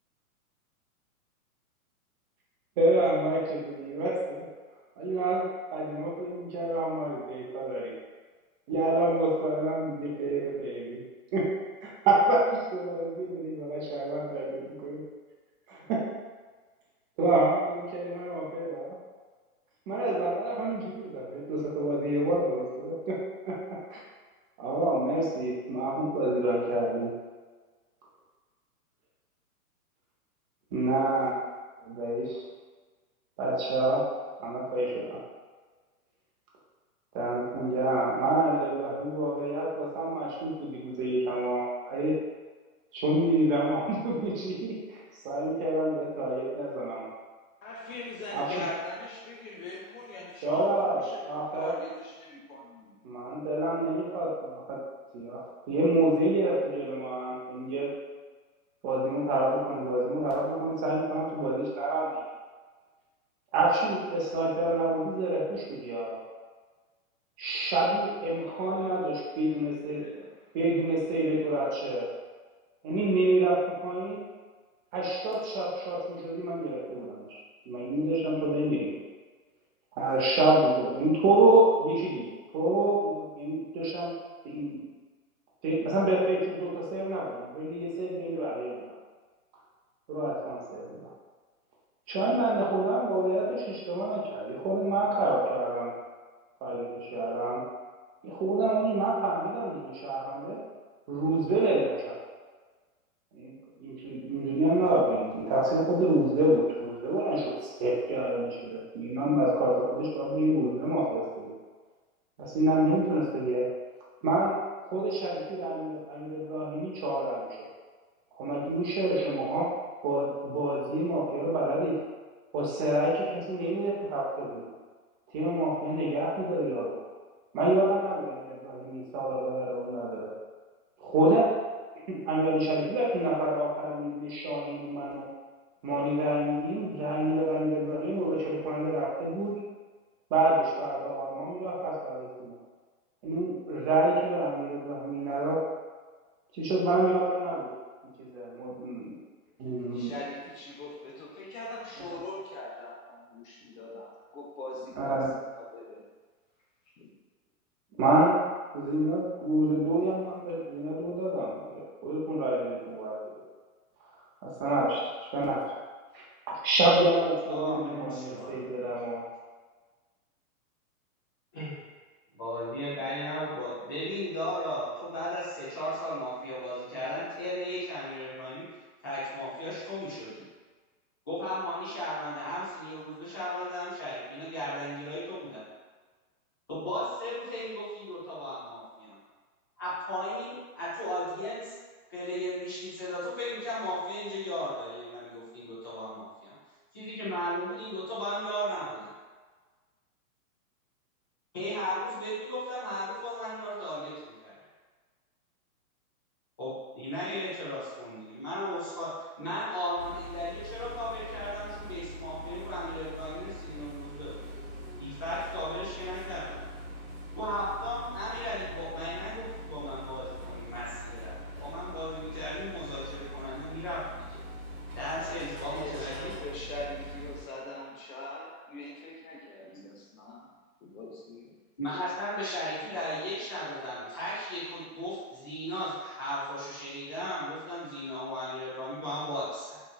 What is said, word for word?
Però ormai c'è continuaste. Allah a da mafi jara ma be tadari. Yara mo salam de fere fere. Asa shura zibri mala sharan ta de tukuri. To amma kan kai mana wa fera. Mana zara ham gitu da be to sa to wa de wa dosto. Ah, merci. Ma hum prazer kardin. Na daish. Acha ana kai shuna. دمتون گرم من علیرضایی واقعیت واسم مشکوک بودی روز یکم ها چون میدیدم آمبول میشی سعی میکردم به تارگت نزنم حرفی میزنی اما گردنش بگیر ول کن یعنی چی آقا میشه آخه تارگتش نمی کنی من دلم نمیخواد آخه زیاد یه موضعی گرفته جلو من که میگه بازیمو خراب میکنی بازیمو خراب میکنی سعی میکنم تو بازیش نرم دیگه افشین اسنایپر نبودی زره پوش بودی ها شبی امکان نداشت بدون سیو بدون سیو تو رد شه یعنی نمیرفتی پایین هشتاد شب شات میشدی من گرفته بودمش من میذاشتم تو بمیری هر شب بود این تو رو یکی دیگه تو یعنی داشتم این فکر مثلا به فکر دوتا سیو نبودم ولی یه سیو بین بقیه بودم تو رو حتما سیو بودم شاید بنده خودم واقعیتش اشتباه نکردی خود من خراب کردم تارگتش کردم یه خوردم آجی من فهمیدم دیگه شهرونده روزبه بره امشب اینجوری هم نباید بگیم تقصیر خود روزبه بود روزبه بلند شد صفر گردنش گرفت اینم از کارت خودش باید بگه روزبه مافیاست دیگه پس اینم نمیتونست بگه من خود شریفی و امیر, امیر ابراهیمی چهار در میشد خب مگه میشه شماها بازی مافیا رو بلدید با سرعی که کسی نمیره تو هفته بیرون تیم مافیا نگه میداره یارو من یادم نمیاد امیر ابراهیمی سابقه داره و نداره خود امیرعلی شریفی وقتی نفر آخر میبینه شاهین و من و مانی رای میدیم رای میده و امیر ابراهیم مباشر کننده رفته بود بعدش فردا آرمان میرفت پس فرداش بود این رای که به امیر ابراهیمی نداد چی شد من یادم نبود این چیزه شریفی چی گفت به تو فکر کردم شورول کرد رفتم گوش میدادم گفت بازی بازی میخواد بره من زینا روز دوی هم من به زینا دو دادم دیگه خودتون رای دادید مبارک دیگه اصلا نباشت اشکال نداره شب دارم اشتباه نمیکنم یه سیو بدم و بازی بدی نبود با... ببین دارا تو بعد از سه چهار سال مافیا بازی کردن ترن یک امیر ابراهیمی تک مافیاش تو میشدی گفت هم مانی شهرونده هم سینیور روزبه شهرونده هم شریفی اینا گردنگیرای تو بودن تو باز سه روز هی میگفتی این دوتا با هم مافیان از پایین از تو آدینس پلیر میشنید صدا تو فکر میکنم مافیا اینجا یار داره اینقدر میگفتی این دوتا با هم مافیان چیزی که معلوم بود این دوتا با هم یار نبودن هی هر روز بهت میگفتم هر روز باز همینا رو تارگت میکردی خب دیگه نه اعتراض کن دیگه منم اسخا من آرمان ایدری رو چرا کاور کردم چون بیس مافیایم رو امیر ابراهیمی و سینیور روزبه بود بی فکت کاورش که نکردم تو هفتم امیرعلی با من نگفتی با من بازی کنی مسیرت با من بازی میکردی مذاکره کننده میرفت دیگه درس اجبا متوجه به شریفی رو زدم شب به این فکر نکردی اصلا تو بازی من اصلا به شریفی رای یک ندادم تک یک و گفت زینا حرفاشو شنیدم گفتم زینا و امیر ابراهیمی با هم باکسن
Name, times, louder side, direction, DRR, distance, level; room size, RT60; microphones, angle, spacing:
voice 1, 2.8-4.4 5.0-7.9 8.7-11.0 11.3-11.4 11.8-12.4 12.7-15.0 15.7-16.0 17.2-18.9 19.9-23.2 23.4-24.0 24.6-27.1 30.7-31.3 31.8-32.2 33.4-34.0 34.4-35.2 37.1-42.1 42.9-47.0 48.3-48.4 50.4-51.7 53.0-54.8 55.1-57.9 58.8-62.1 63.5-66.2 67.4-70.0 70.5-72.1 72.8-74.2 74.9-77.4 77.7-78.9 80.0-84.1 84.4-84.8 85.6-88.8 90.1-91.1 92.1-95.9 96.6-97.6 98.2-100.6 101.1-102.2 103.3-107.4 107.8-111.5 112.4-113.6 114.2-114.5 114.8-117.5 118.3-119.7 120.0-121.9 122.5-124.7 125.3-126.9 127.5-130.3 131.0-131.5 132.1-135.2 135.8-139.5 140.3-142.5 143.2-145.6 146.6-147.7 148.2-149.2 149.6-150.1 152.1-152.2 155.0-155.3 158.0-158.4 158.7-163.2 164.4-165.0 165.3-165.7 166.1-166.2 166.6-169.2, right 1 dB, 30° right, -5 dB, 0.7 m, -28 dB
voice 2, 47.6-53.0 68.3-69.0 69.9-70.4 149.9-156.0 157.0-157.1 225.2-230.5 230.8-231.5, left 2 dB, 60° left, -2 dB, 0.9 m, -42 dB
voice 3, 167.5-168.9 171.5-171.8 172.3-178.7 179.0-180.5 181.3-185.6 186.7-189.2 189.8-191.7 192.1-196.5 196.9-199.1 201.5-204.5 206.6-214.5 215.0-216.6 217.3-224.0 224.3-224.4 225.0-226.3 231.8-239.8, equal, 15° left, -10 dB, 0.3 m, -36 dB
sound 1, 210.0-227.4, equal, 60° right, 0.9 m, -42 dB
2.9 x 2.4 x 2.3 m, 1.4 s
hypercardioid pair, 130°, 45 cm